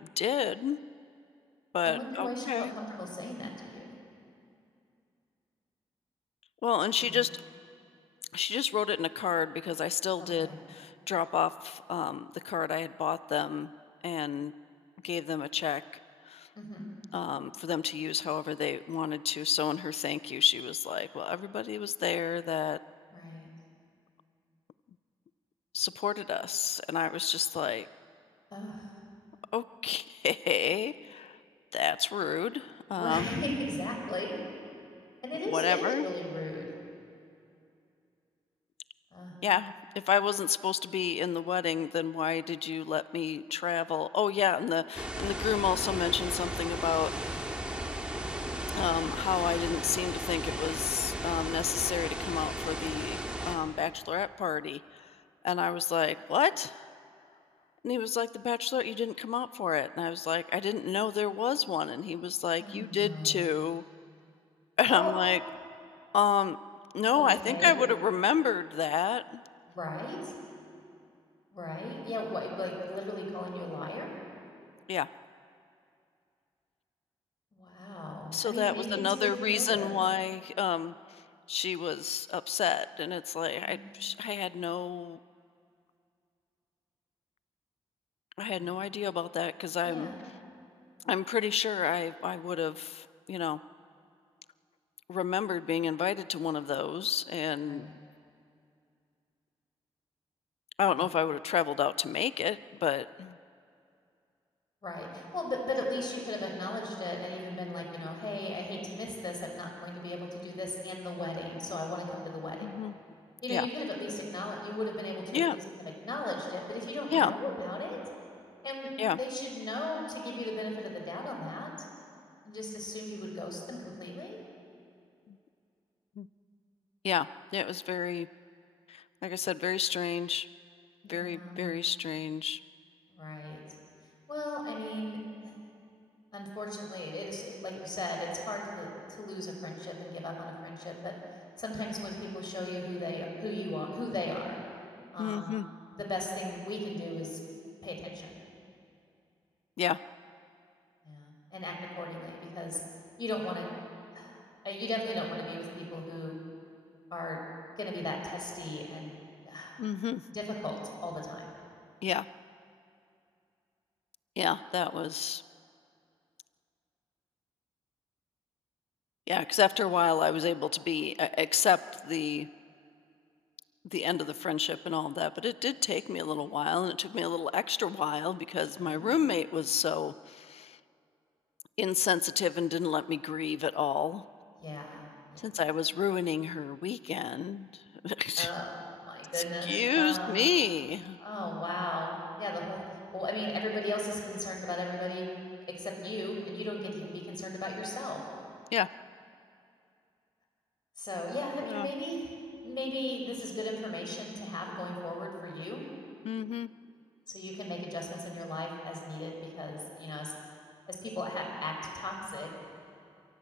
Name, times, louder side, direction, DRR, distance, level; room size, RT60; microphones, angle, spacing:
voice 1, 0.0-0.8 1.7-2.7 6.6-7.3 8.3-13.7 14.0-14.5 15.0-15.8 16.3-16.5 17.1-22.8 25.7-27.9 29.5-31.4 31.7-33.4 35.5-36.1 39.4-39.7 40.1-47.5 48.7-53.2 53.5-55.1 55.4-56.9 57.8-63.8 64.8-65.4 66.1-66.6 66.9-69.4 74.9-75.1 78.3-81.2 81.5-85.2 88.4-90.1 91.1-93.6 95.1-97.9 100.8-103.4 112.6-113.0 113.5-113.7 115.3-115.6 117.1-117.3 119.0-119.2 125.3-125.4 126.2-126.3 127.0-127.3 127.5-128.3 128.9-130.5 131.0-132.6 145.2-145.7 149.8-150.0 159.8-160.2 162.0-162.3 164.4-165.4 169.3-172.5 173.9-180.8 181.8-184.2 185.4-188.5 189.4-191.2 198.7-198.9 201.6-201.9 206.2-206.7, left 9 dB, 85° left, 18 dB, 0.4 m, -30 dB
voice 2, 1.8-4.0 7.0-7.2 10.4-10.6 16.6-16.9 23.1-23.5 28.5-28.9 33.0-34.4 35.2-36.7 39.1-39.3 62.6-63.5 64.9-65.1 67.1-67.9 69.7-70.3 71.5-74.2 77.5-80.0 83.5-83.9 88.6-88.7 89.8-90.2 97.7-97.9 101.0-101.1 104.8-112.8 113.4-115.6 116.0-118.0 118.6-121.9 122.4-124.4 131.0-131.7 133.1-133.6 134.3-135.5 136.3-141.1 141.6-144.6 145.1-145.6 145.9-147.4 147.8-148.4 151.0-152.8 153.2-153.7 154.1-156.3 157.1-157.4 157.8-159.2 159.5-159.8 160.3-161.5 178.6-179.1 184.6-185.5 188.4-188.7 189.0-190.4 191.2-192.1 192.4-192.8 193.1-195.3 195.8-198.2 201.0-202.3 202.6-205.9 207.3-210.3 210.9-212.6, left 2 dB, 45° left, 2 dB, 5.2 m, -37 dB
sound 1, 44.9-53.6, right 1 dB, 10° right, 2.5 m, -36 dB
28.0 x 16.5 x 7.9 m, 2.5 s
cardioid pair, 90°, 10 cm